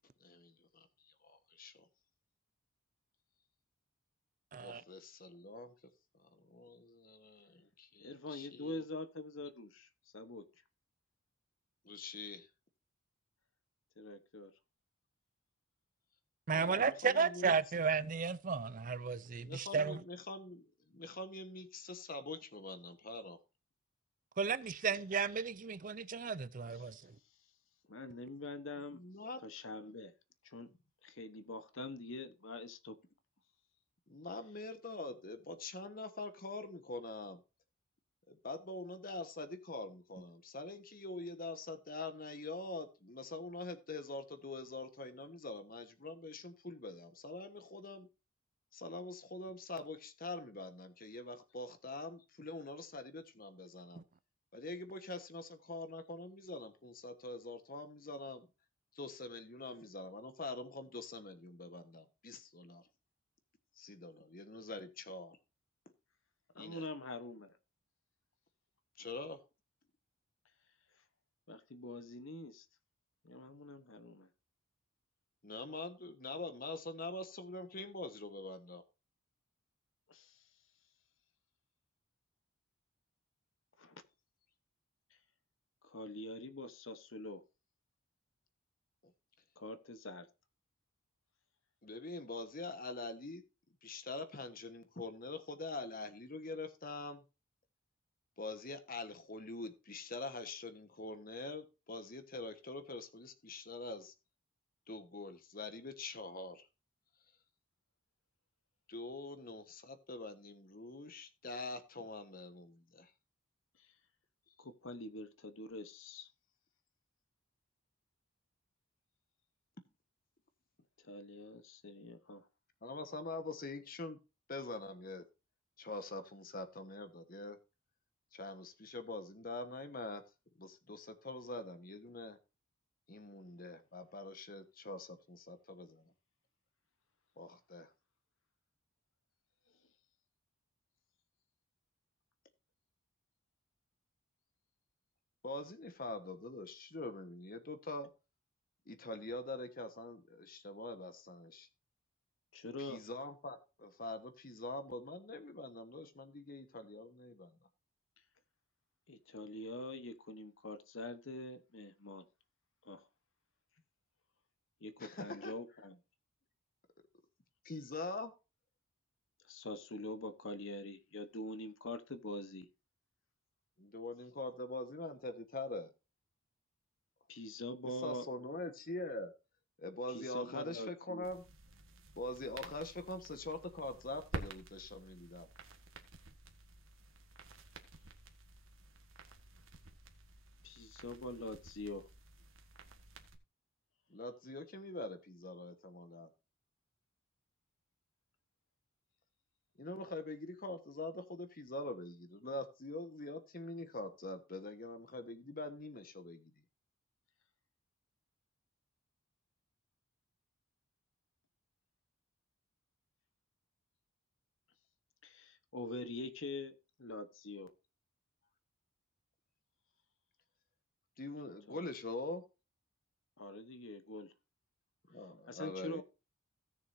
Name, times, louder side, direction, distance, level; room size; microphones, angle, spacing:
voice 1, 0.2-1.9 4.6-5.7 6.2-8.8 11.8-12.5 16.5-17.5 19.4-23.4 28.9-29.4 34.1-37.4 38.3-48.1 48.7-54.0 54.5-58.5 58.9-62.8 63.8-65.4 66.5-66.9 69.0-69.4 75.4-78.8 91.8-93.4 93.8-97.2 98.4-104.1 104.9-106.7 108.9-113.1 122.8-124.2 124.5-125.2 125.8-127.6 128.3-130.2 130.6-132.4 133.1-136.1 137.4-137.9 145.4-148.1 148.9-151.7 152.8-157.6 165.0-165.5 167.6-168.3 173.8-175.9 178.0-179.3 179.8-181.4 182.2-185.5 194.1-196.3 199.8-206.6 221.2-222.4 225.1-226.0, left 2 dB, 45° left, 1.3 m, -44 dB
voice 2, 4.5-4.8 16.5-20.0 24.4-27.1, right 5 dB, 40° right, 0.5 m, -34 dB
voice 3, 8.0-9.9 10.1-10.5 14.0-14.5 26.7-27.1 27.9-29.0 29.4-30.1 30.4-30.7 31.0-33.0 66.6-67.6 71.5-72.7 73.2-74.3 80.1-80.4 83.8-84.0 85.8-87.4 89.6-90.3 113.8-113.9 114.6-116.3 121.0-122.5 152.5-153.0 159.1-162.3 162.8-163.1 164.8-166.0 169.4-172.7 177.3-178.2 180.1-181.3 190.6-192.1 215.2-217.7 221.7-221.9 223.4-224.3 225.5-226.0, left 2 dB, 70° left, 1.1 m, -45 dB
sound 1, 181.2-193.4, right 2 dB, 80° right, 1.6 m, -52 dB
17.0 x 6.7 x 2.7 m
head